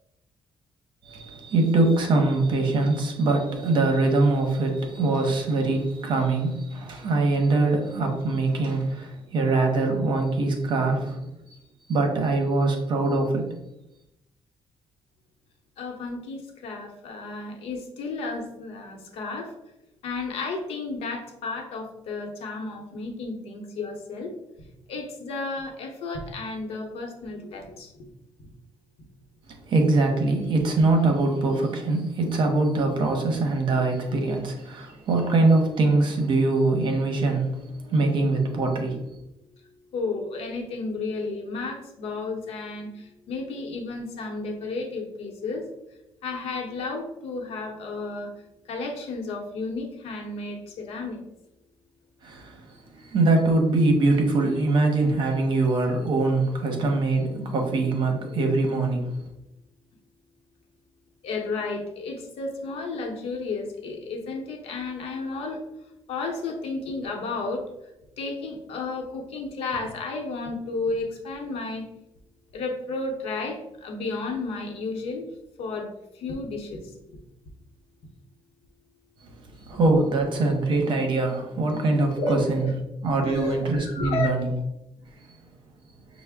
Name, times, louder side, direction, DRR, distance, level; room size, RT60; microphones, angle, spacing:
voice 1, 1.0-11.2 11.5-11.6 11.9-13.5 29.5-39.0 52.2-59.2 79.6-82.7 83.0-84.5, right 2 dB, 50° right, 3 dB, 0.8 m, -23 dB
voice 2, 15.8-19.5 20.0-24.3 24.9-27.9 39.9-45.6 46.2-48.3 48.7-51.2 61.2-65.6 66.1-67.7 68.2-71.9 72.5-75.3 75.6-75.9 76.1-77.2 82.2-82.7 83.1-84.3, left 3 dB, 80° left, 2 dB, 0.8 m, -32 dB
5.6 x 2.0 x 3.4 m, 0.88 s
cardioid pair, 155°, 10 cm